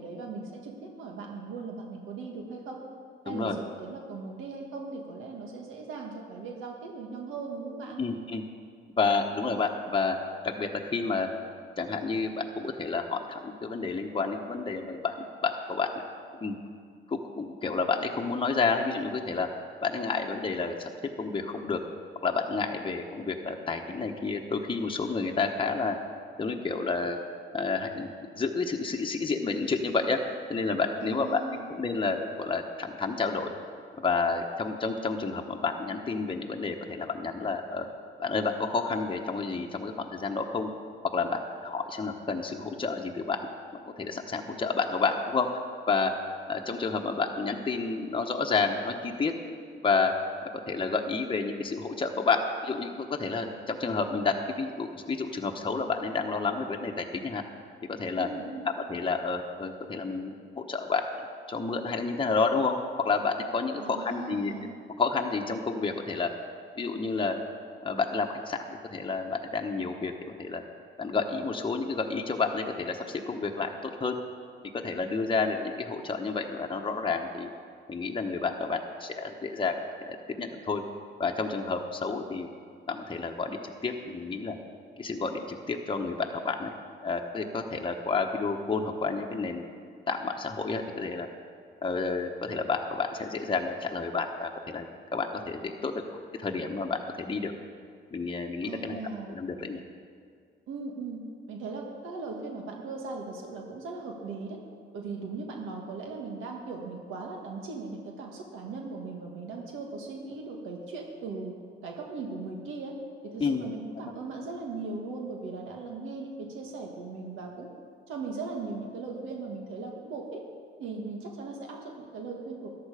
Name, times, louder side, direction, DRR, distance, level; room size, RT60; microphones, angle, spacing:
voice 1, 0.0-2.8 3.2-8.0 31.0-31.7 58.2-58.7 63.8-64.7 98.6-99.3 100.7-101.2 101.5-104.6 104.9-111.6 111.8-113.0 113.2-117.7 118.1-120.4 120.8-122.7, right 4 dB, 90° right, 1 dB, 1.7 m, -38 dB
voice 2, 3.3-3.6 8.0-8.4 8.9-10.2 10.4-11.3 11.8-15.1 15.4-15.9 16.4-16.6 17.1-19.5 19.8-20.9 21.2-21.8 22.2-26.0 26.4-27.2 27.5-28.1 28.4-30.2 30.5-31.4 31.8-33.5 34.0-37.9 38.2-40.7 41.1-45.5 45.9-46.1 46.5-49.3 49.8-50.1 50.4-57.4 57.9-58.3 58.9-61.0 61.5-64.5 65.0-66.3 66.8-67.4 67.8-70.1 70.4-70.6 71.0-74.2 74.7-77.5 77.9-80.8 81.2-82.5 82.9-84.6 85.0-86.7 87.0-89.6 90.1-91.3 91.8-96.0 96.4-97.5 98.1-99.0 99.3-99.8 113.4-113.6, left 4 dB, 25° left, 2 dB, 1.1 m, -30 dB
13.5 x 11.5 x 5.0 m, 2.1 s
cardioid pair, 90°, 20 cm